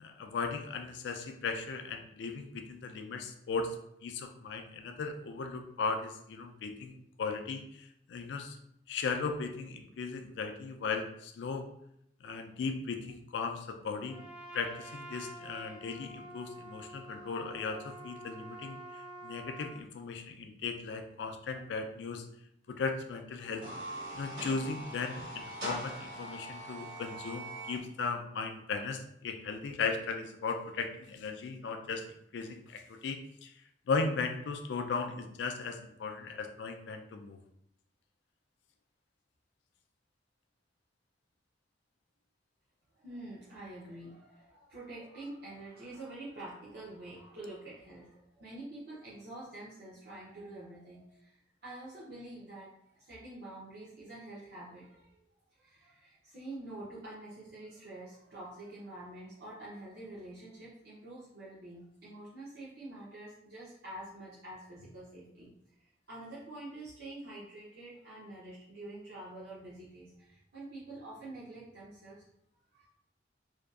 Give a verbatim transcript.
Uh, avoiding unnecessary pressure and living within the limits supports peace of mind. Another overlooked part is, you know, breathing quality. Uh, you know, s- shallow breathing increases anxiety, while slow, uh, deep breathing calms the body. Practicing this uh, daily improves emotional control. I also feel that limiting negative information intake, like constant bad news, protects mental health. You know, choosing when and how much information to consume keeps the mind balanced. A healthy lifestyle is about protecting energy, not just increasing activity. Knowing when to slow down is just as important as knowing when to move. Hmm, I agree. Protecting energy is a very practical way to look at health. Many people exhaust themselves trying to do everything. I also believe that setting boundaries is a health habit. Saying no to unnecessary stress, toxic environments, or unhealthy relationships improves well being. Emotional safety matters just as much as physical safety. Another point is staying hydrated and nourished during travel or busy days. When people often neglect themselves,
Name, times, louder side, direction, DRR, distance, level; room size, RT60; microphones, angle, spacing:
voice 1, 0.0-3.8 4.0-6.9 7.2-8.6 8.9-11.6 12.2-14.2 14.5-22.2 22.8-23.6 24.2-32.1 32.3-33.5 33.9-37.4, left 4 dB, 75° left, 5 dB, 0.3 m, -37 dB
Trumpet, 14.0-19.8, right 1 dB, 5° right, 0.4 m, -48 dB
sound 1, 23.4-27.8, right 1 dB, 85° right, 1.1 m, -42 dB
voice 2, 43.0-55.2 55.5-65.5 66.1-72.2 72.7-72.9, right 2 dB, 60° right, -8 dB, 0.6 m, -47 dB
2.5 x 2.2 x 2.3 m, 0.73 s
head